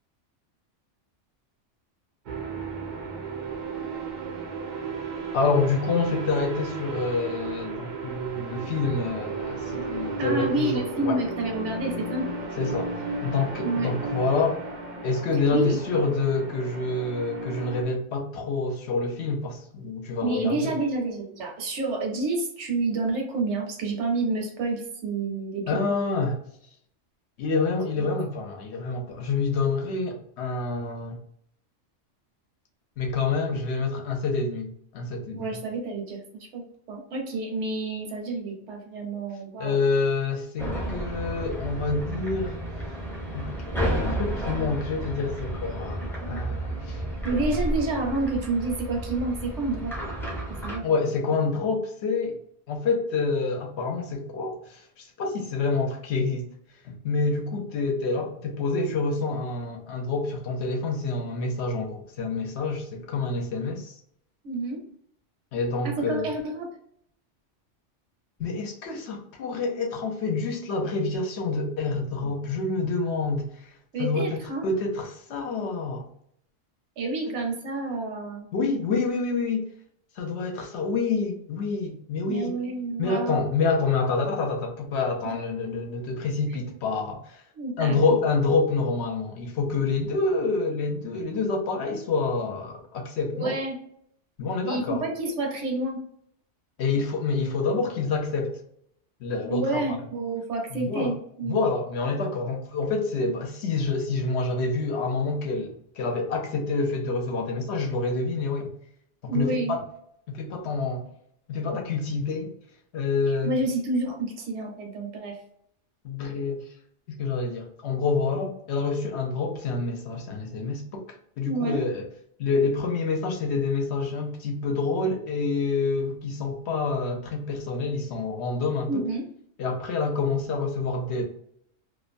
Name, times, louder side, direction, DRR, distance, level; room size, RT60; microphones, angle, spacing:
sound 1, 2.3-17.8, right 3 dB, 55° right, 0.5 m, -34 dB
voice 1, 5.3-11.2 12.6-14.6 15.0-20.6 25.7-26.4 27.4-31.2 33.0-35.6 39.6-42.6 43.3-47.0 50.8-52.4 52.7-56.5 56.8-64.0 65.5-66.3 68.4-73.7 74.0-76.1 77.3-77.4 78.5-79.7 80.2-82.5 83.0-87.4 87.8-93.6 94.4-95.0 96.8-98.6 99.2-100.0 100.7-101.1 101.4-108.8 109.2-109.8 110.3-111.0 111.5-112.5 112.9-113.6 116.0-116.6 117.1-121.0 121.4-122.1 122.4-129.1 129.6-131.2, left 4 dB, 70° left, 1 dB, 0.8 m, -27 dB
voice 2, 10.2-12.3 13.6-13.9 15.5-15.8 20.2-25.8 28.0-28.1 35.3-39.8 46.0-46.4 47.2-49.9 50.6-50.8 64.4-64.8 65.8-66.7 73.9-74.7 77.0-78.5 82.2-83.4 85.2-85.3 87.6-88.2 93.3-93.8 94.6-96.0 99.5-101.6 109.3-109.8 113.3-115.4 121.4-121.8 128.9-129.2, right 2 dB, 75° right, 2 dB, 1.0 m, -29 dB
sound 2, 40.6-50.8, right 1 dB, 5° left, 0.5 m, -32 dB
2.5 x 2.1 x 2.4 m, 0.69 s
omnidirectional pair, 1.2 m